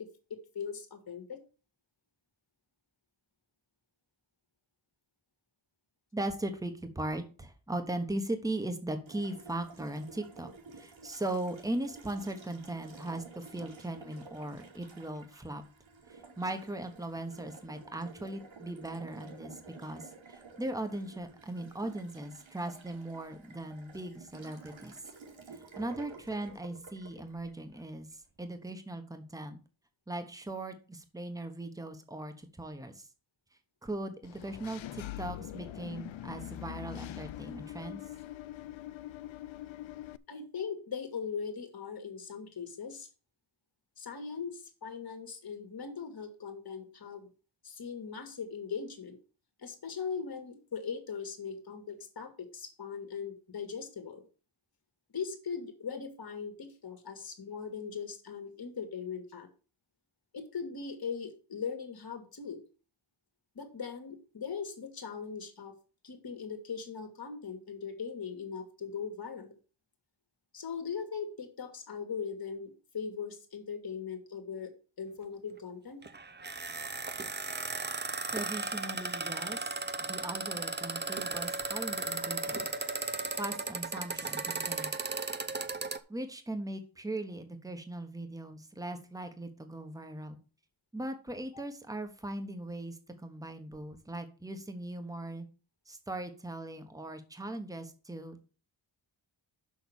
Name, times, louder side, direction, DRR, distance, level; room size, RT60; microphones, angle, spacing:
voice 1, 0.0-1.4 40.3-43.1 44.0-47.3 47.6-49.2 49.6-54.3 55.1-59.5 60.3-62.6 63.6-65.7 66.0-69.6 70.5-74.7 75.0-76.0 91.5-91.6, left 6 dB, 50° left, 6 dB, 1.9 m, -40 dB
voice 2, 6.1-15.6 16.1-25.0 25.5-29.6 30.1-33.1 33.8-38.0 78.3-79.6 80.0-82.7 83.4-84.9 86.1-90.4 90.9-95.4 95.9-98.4, right 1 dB, 5° right, 7 dB, 1.1 m, -39 dB
Water tap faucet, 9.1-28.2, right 4 dB, 75° right, 2.5 m, -52 dB
Engine / Mechanisms, 34.2-40.2, left 13 dB, 75° left, 0.5 m, -43 dB
sound 1, 76.0-86.0, right 3 dB, 25° right, 0.6 m, -36 dB
6.3 x 5.8 x 7.1 m, 0.37 s
wide cardioid pair, 130°, 47 cm